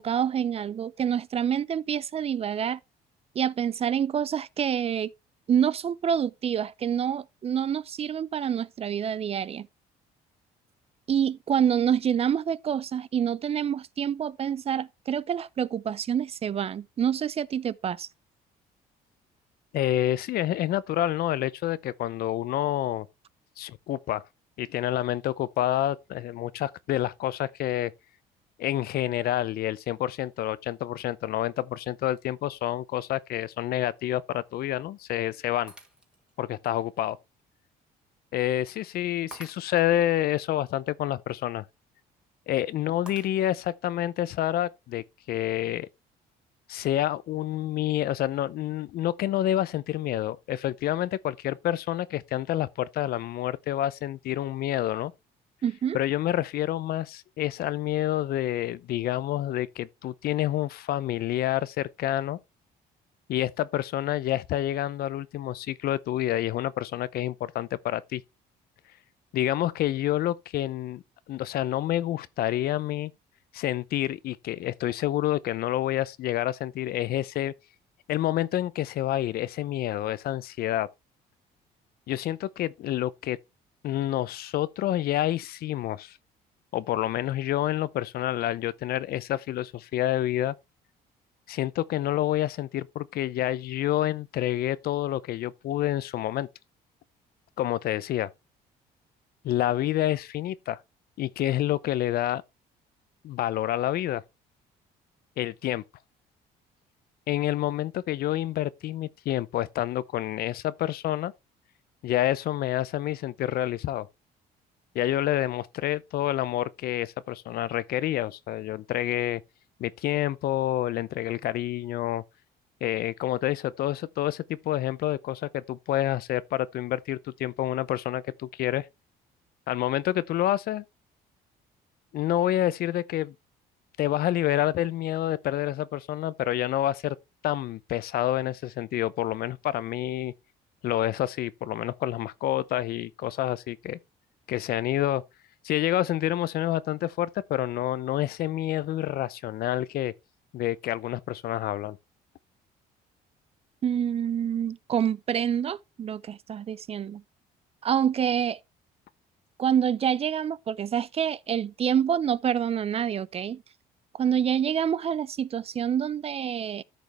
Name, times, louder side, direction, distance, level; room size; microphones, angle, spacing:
voice 1, 0.0-2.8 3.4-5.1 5.5-9.7 11.1-18.1 55.6-56.0 153.8-157.2 157.8-158.6 159.6-163.6 164.2-166.8, right 8 dB, 35° right, 0.5 m, -27 dB
voice 2, 19.7-23.1 23.6-24.2 24.6-27.9 28.6-35.7 36.4-37.2 38.3-41.6 42.5-45.9 46.7-55.1 55.9-62.4 63.3-68.2 69.3-71.0 71.3-73.1 73.5-77.5 78.1-80.9 82.1-83.4 83.8-86.2 86.7-90.5 91.5-96.5 97.6-98.3 99.4-100.8 101.2-102.4 103.2-104.2 105.4-105.8 107.3-111.3 112.0-114.1 114.9-119.4 119.8-122.2 122.8-128.9 129.7-130.8 132.1-133.3 134.0-137.2 137.4-140.3 140.8-144.0 144.5-145.2 145.6-150.1 150.5-152.0, left 13 dB, 65° left, 0.6 m, -28 dB
Shatter, 35.7-36.4 36.9-37.0 39.3-40.0 43.1-43.8, right 1 dB, 5° right, 1.7 m, -48 dB
13.5 x 5.1 x 3.3 m
cardioid pair, 110°, 17 cm